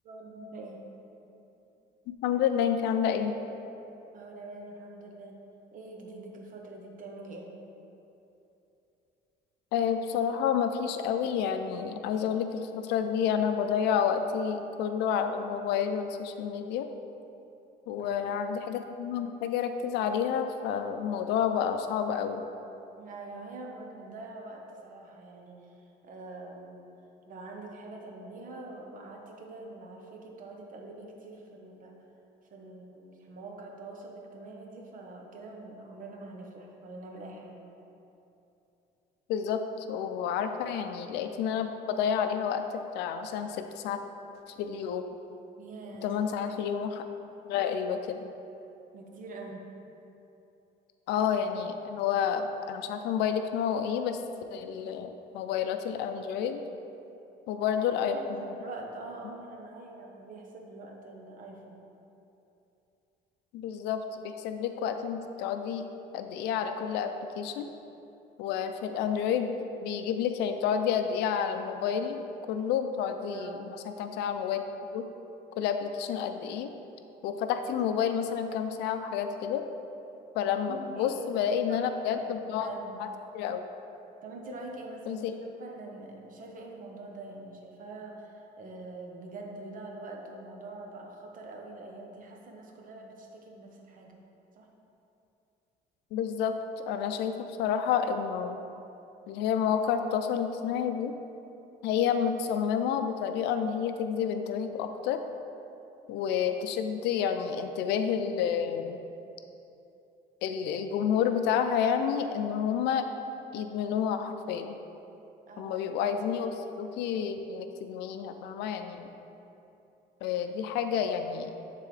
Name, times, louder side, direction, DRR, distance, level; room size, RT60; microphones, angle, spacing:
voice 1, 0.0-0.8 4.1-5.4 5.7-7.5 18.0-18.2 22.9-26.8 27.3-32.0 32.5-37.6 45.6-46.3 48.9-49.7 58.1-61.8 73.3-73.7 80.7-82.3 82.6-83.0 84.2-85.3 85.6-94.2 94.5-94.7 115.5-115.8, right 2 dB, 55° right, 1 dB, 1.0 m, -44 dB
voice 2, 2.2-3.4 9.7-16.9 17.9-22.4 39.3-42.6 42.9-44.0 44.6-45.0 46.0-47.0 47.5-48.3 51.1-54.2 54.5-56.6 57.5-58.4 63.5-65.8 66.1-67.7 68.4-69.5 69.8-72.2 72.5-73.6 74.0-74.6 74.9-75.0 75.6-76.7 77.2-79.6 80.4-82.7 83.3-83.6 85.1-85.3 96.1-98.6 99.3-101.1 101.8-105.2 106.1-109.0 110.4-113.0 113.5-114.8 115.6-119.1 120.2-121.5, left 8 dB, 90° left, 8 dB, 0.4 m, -29 dB
10.5 x 3.8 x 3.3 m, 2.9 s
cardioid pair, 110°, 17 cm